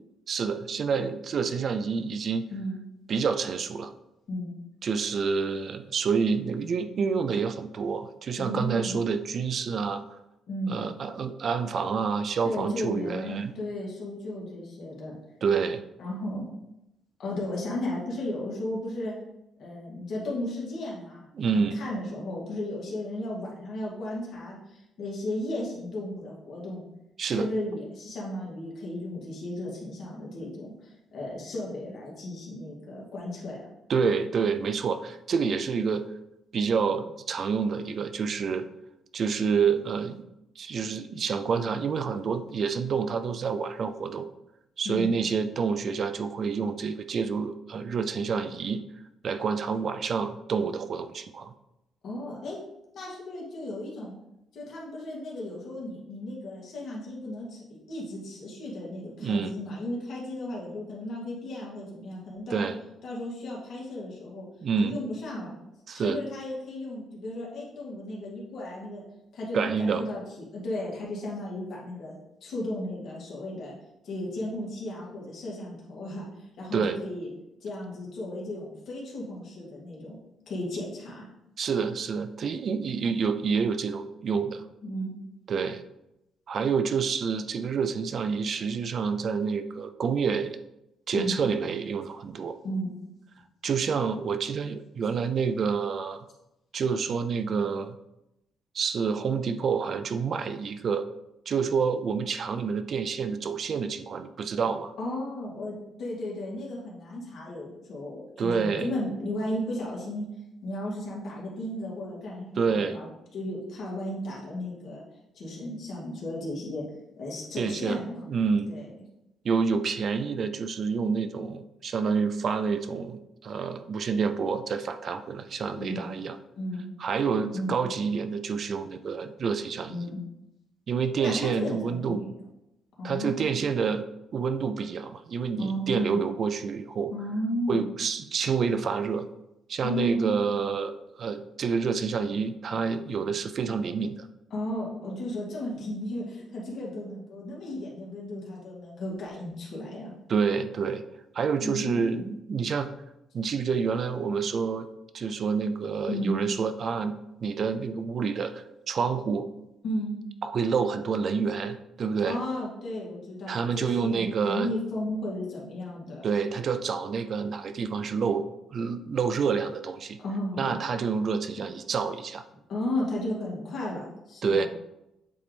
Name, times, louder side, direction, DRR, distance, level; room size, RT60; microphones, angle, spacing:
voice 1, 0.3-2.5 3.1-3.9 4.8-10.2 10.7-13.5 15.4-15.8 21.3-21.8 27.2-27.5 33.9-36.0 36.5-38.7 39.1-40.2 40.6-44.3 44.8-48.8 49.2-51.5 59.2-59.5 62.5-62.8 64.6-65.0 65.9-66.2 69.5-70.1 76.7-77.0 81.6-84.6 85.5-85.8 86.5-90.6 91.1-92.5 93.6-96.2 96.7-97.9 98.7-101.0 101.5-104.9 108.4-108.9 112.6-113.0 117.6-118.0 118.3-118.7 119.4-126.4 127.0-129.9 130.9-132.2 133.0-134.1 134.3-137.1 137.7-139.2 139.7-144.3 150.3-151.0 151.3-152.9 153.3-154.9 155.1-157.1 157.4-159.5 160.4-162.4 163.5-164.7 166.2-170.2 170.6-172.4 174.4-174.7, right 5 dB, 55° right, 10 dB, 0.5 m, -28 dB
voice 2, 8.4-9.0 10.5-10.8 12.4-15.2 16.0-16.4 17.2-19.1 19.6-26.8 27.2-33.7 44.8-45.1 52.0-52.6 52.9-54.1 54.5-62.7 63.0-64.5 64.8-65.6 65.9-69.0 69.3-72.1 72.4-73.7 74.0-77.3 77.6-80.2 80.5-81.3 84.8-85.1 91.1-91.4 92.6-92.9 105.0-110.3 110.6-113.1 113.3-115.0 115.3-116.9 117.2-118.3 118.7-118.9 125.7-126.1 126.6-126.8 127.5-127.8 129.9-130.2 131.2-132.3 133.0-133.6 135.6-136.3 137.1-137.8 139.8-140.4 144.5-150.1 151.6-152.3 156.1-156.3 159.8-160.1 162.3-166.3 170.2-170.7 172.7-174.7, left 1 dB, 65° left, -4 dB, 2.4 m, -34 dB
8.4 x 3.9 x 3.4 m, 0.88 s
cardioid pair, 90°, 0 cm